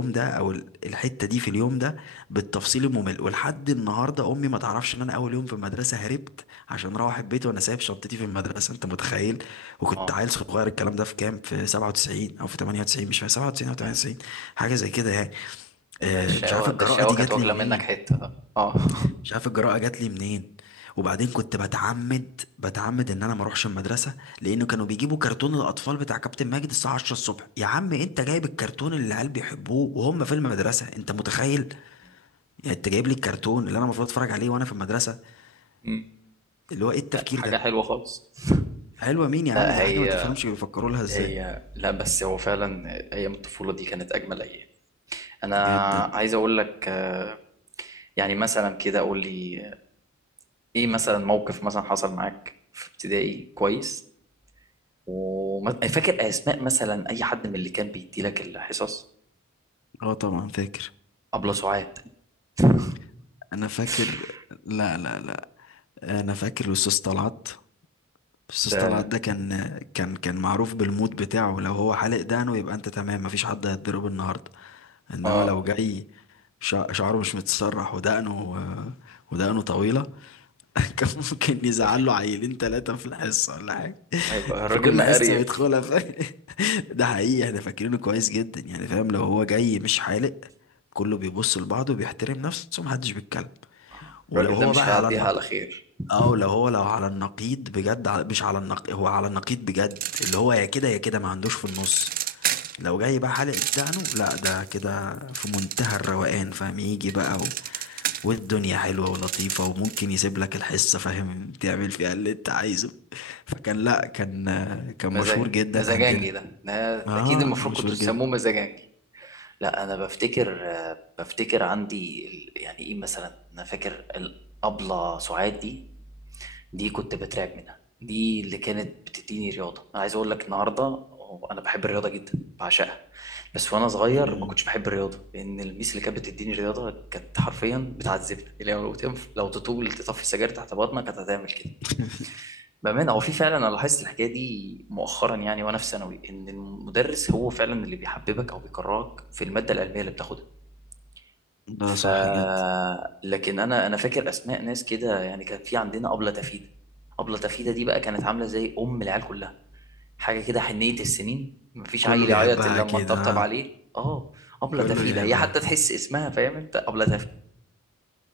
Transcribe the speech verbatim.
ده او الحته دي في اليوم ده بالتفصيل الممل. ولحد النهارده امي ما تعرفش ان انا اول يوم في المدرسه هربت عشان اروح البيت وانا سايب شنطتي في المدرسه، انت متخيل؟ وكنت اه. عيل صغير، الكلام ده في كام، في سبعة وتسعين او في تمانية وتسعين، مش فاكر، سبعة وتسعين او تمانية وتسعين، حاجه زي كده يعني. ده آه مش عارف الشقاوة ده الجرأه الشقاوة دي كانت جات لي واكلة منك منين، حتة ده. اه. مش عارف الجرأة جات لي منين. وبعدين كنت بتعمد بتعمد ان انا ما اروحش المدرسه، لانه كانوا بيجيبوا كرتون الاطفال بتاع كابتن ماجد الساعه عشرة الصبح. يا عم انت جايب الكرتون اللي العيال بيحبوه وهم في المدرسه، انت متخيل؟ يعني انت جايب لي الكرتون اللي انا المفروض اتفرج عليه وانا في المدرسه. مم. اللي هو ايه لا، التفكير حاجة ده؟ حلوة خالص. حلوه مين يا عم؟ لا، دي حاجه ما هي تفهمش بيفكروا لها ازاي. هي لا، بس هو فعلا ايام الطفولة دي كانت اجمل ايام. انا جدا. عايز اقول لك، آه، يعني مثلا كده قول لي ايه مثلا موقف مثلا حصل معاك في ابتدائي كويس، وفاكر اسماء مثلا اي حد من اللي كان بيدي لك الحصص؟ اه طبعا فاكر. ابله سعاد. انا فاكر. لا لا لا، انا فاكر الاستاذ طلعت. الاستاذ طلعت ده ده كان كان كان معروف بالموت بتاعه، لو هو حالق دقنه يبقى انت تمام، مفيش حد هيتضرب النهارده. انما لو اه. جاي شع- شعره مش متسرح ودقنه ودقنه طويله كان ممكن يزعل له عيلين ثلاثه في الحصه ولا حاجه. هيبقى في الراجل كل حصه مقريف. يدخلها ف... ده حقيقي، احنا فاكرينه كويس جدا يعني، فاهم؟ لو هو جاي مش حالق كله بيبص لبعضه وبيحترم نفسه، محدش بيتكلم. ولو الراجل ده هو مش بقى على هيعديها على النق خير. اه لو هو لو على النقيض بجد، على- مش على النق هو على النقيض بجد، اللي هو يا كده يا كده، ما عندوش في النص. لو جاي بقى حلق دقنه، لا ده كده في منتهى الروقان، فاهم؟ يجي بقى و... والدنيا حلوة ولطيفة، وممكن يسيب لك الحصة، فاهم؟ تعمل فيها اللي انت عايزه. فكان لا كان كان مشهور مزاج جدا مزاجنجي عندنا. ده ده ده اكيد اه المفروض كنتوا مشهور تسموه جدا. مزاجنجي. لا، انا بفتكر بفتكر عندي ال- يعني ايه مثلا، انا فاكر الابله سعاد دي دي كنت بترعب منها. دي اللي كانت بتديني رياضه. انا عايز اقول لك النهارده، هو انا بحب الرياضه جدا، بعشقها. بس وانا صغير ما كنتش بحب الرياضه، لان الميس اللي كانت بتديني رياضه كانت حرفيا بتعذبنا. اللي هو لو تنف- لو تطول تطفي السجاير تحت بطنك كانت هتعمل كده. بأمانة هو في فعلا، أنا لاحظت الحكاية دي مؤخرا يعني وأنا في ثانوي، إن المدرس هو فعلا اللي بيحببك أو بيكرهك في المادة العلمية اللي بتاخدها. ده ف صح جدا. لكن أنا أنا فاكر أسماء ناس كده يعني. كان في عندنا أبلة تفيدة. أبلة تفيدة دي بقى كانت عاملة زي أم العيال كلها. حاجة كده حنية السنين، مفيش كله عيل يعيط بيحبها إلا لما كده تطبطب اه. عليه. اه. أبلة كله تفيدة، هي بيحبها. حتى تحس اسمها، فاهم أنت؟ أبلة تفيدة.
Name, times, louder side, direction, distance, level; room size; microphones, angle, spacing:
voice 1, 0.0-6.2 6.5-15.7 16.0-17.8 19.3-22.3 22.6-31.9 32.6-35.2 36.7-37.5 39.0-41.3 45.6-46.0 60.0-60.9 63.5-64.3 64.7-65.4 66.0-67.6 68.5-76.0 76.6-80.4 80.7-90.3 90.9-93.5 93.9-95.3 96.1-102.1 102.3-102.5 102.8-116.2 117.1-118.2 134.2-134.5 141.8-142.3 151.7-152.5 162.0-163.4 164.7-165.5, left 6 dB, 70° left, 0.5 m, -26 dB
voice 2, 16.0-18.3 18.6-19.1 35.8-36.0 37.1-38.7 39.5-40.3 41.1-44.6 45.1-47.4 47.8-49.7 50.7-52.3 52.7-54.0 55.1-59.0 61.3-61.9 62.6-62.9 63.8-64.3 68.7-69.0 75.2-75.5 81.8-81.9 84.3-85.4 93.9-94.0 94.3-96.3 115.1-115.4 115.7-118.7 119.1-124.3 124.6-125.8 126.4-127.8 128.0-128.9 129.1-141.6 142.2-149.1 149.4-150.4 151.9-156.6 157.2-159.5 160.2-161.5 161.7-163.6 163.9-167.2, right 2 dB, 15° right, 0.9 m, -26 dB
sound 1, 99.9-100.9 101.5-102.8 103.3-106.3 106.6-110.2, right 12 dB, 40° right, 0.6 m, -30 dB
17.5 x 11.0 x 5.7 m
head